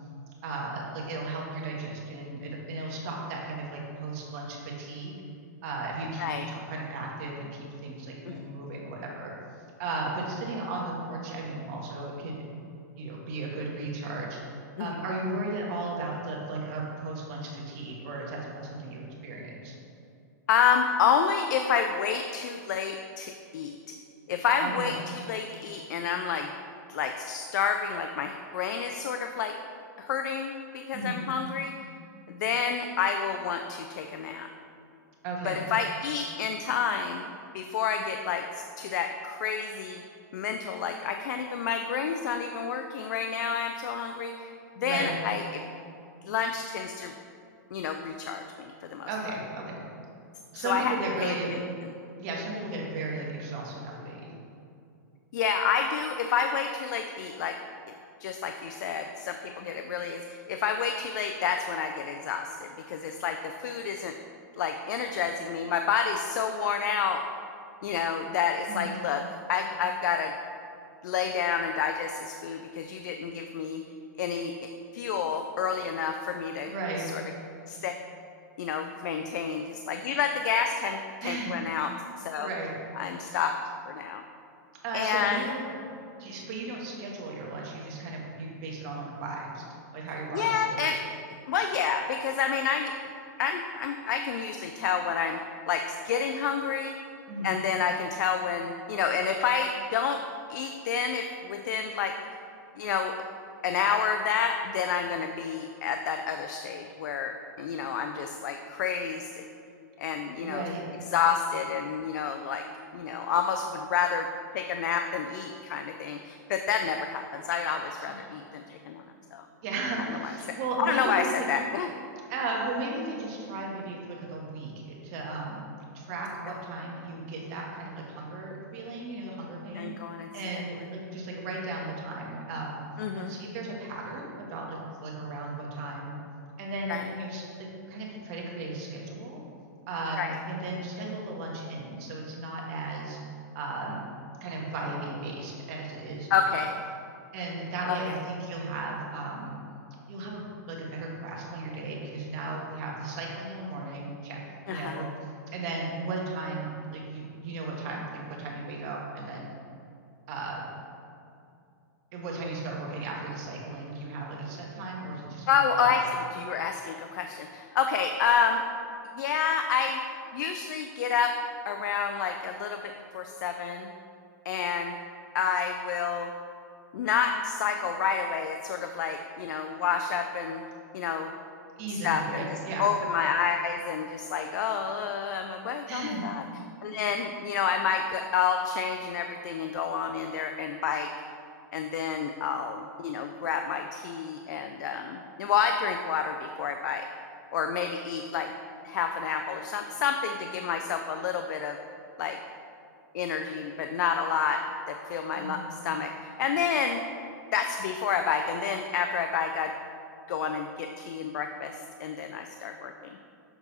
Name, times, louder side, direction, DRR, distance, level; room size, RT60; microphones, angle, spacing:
voice 1, 0.4-5.2 5.6-9.3 9.8-12.4 13.0-19.8 24.6-24.9 30.9-31.3 35.2-35.7 44.8-45.1 49.1-49.9 50.5-51.5 52.2-54.3 68.7-68.9 76.6-77.1 81.2-81.5 82.4-82.7 84.8-85.6 85.9-91.0 97.3-97.5 110.4-110.8 118.1-118.2 119.6-121.5 122.3-125.6 125.9-129.9 130.3-132.8 133.1-136.1 136.6-139.4 139.9-143.2 143.5-144.0 144.4-146.4 147.3-149.5 150.1-154.4 154.7-159.6 160.3-160.7 162.1-165.9 181.8-183.0 185.9-186.3 205.3-205.6, right 2 dB, 50° right, -1 dB, 1.4 m, -35 dB
voice 2, 20.5-23.9 24.3-26.5 26.9-29.5 30.0-31.7 32.3-34.5 35.4-37.2 37.5-40.0 40.3-45.7 46.2-47.1 47.7-49.1 50.5-50.9 51.2-51.6 55.3-57.6 58.2-64.1 64.6-67.2 67.8-69.2 69.5-70.3 71.0-73.8 74.2-76.7 77.1-77.2 77.7-77.9 78.6-82.5 83.0-83.6 83.9-84.2 84.9-85.5 90.3-91.0 91.5-92.9 93.4-95.4 95.7-96.9 97.4-100.2 100.5-102.2 102.8-103.1 103.6-109.4 110.0-110.6 111.1-112.6 112.9-114.3 114.5-119.0 119.3-119.4 120.2-120.3 120.8-121.9 129.7-130.3 133.0-133.4 136.9-137.0 140.2-140.3 146.3-146.7 147.9-148.0 154.7-155.1 165.5-168.6 169.2-170.0 170.3-171.4 171.7-173.9 174.5-175.0 175.3-176.3 176.9-180.6 180.9-181.3 181.9-182.5 182.8-186.4 186.8-191.1 191.7-197.1 197.5-198.5 198.8-201.8 202.2-202.4 203.1-207.0 207.5-209.7 210.3-213.2, left 7 dB, 70° left, 6 dB, 0.4 m, -29 dB
6.8 x 4.0 x 4.1 m, 2.5 s
hypercardioid pair, 130°, 10 cm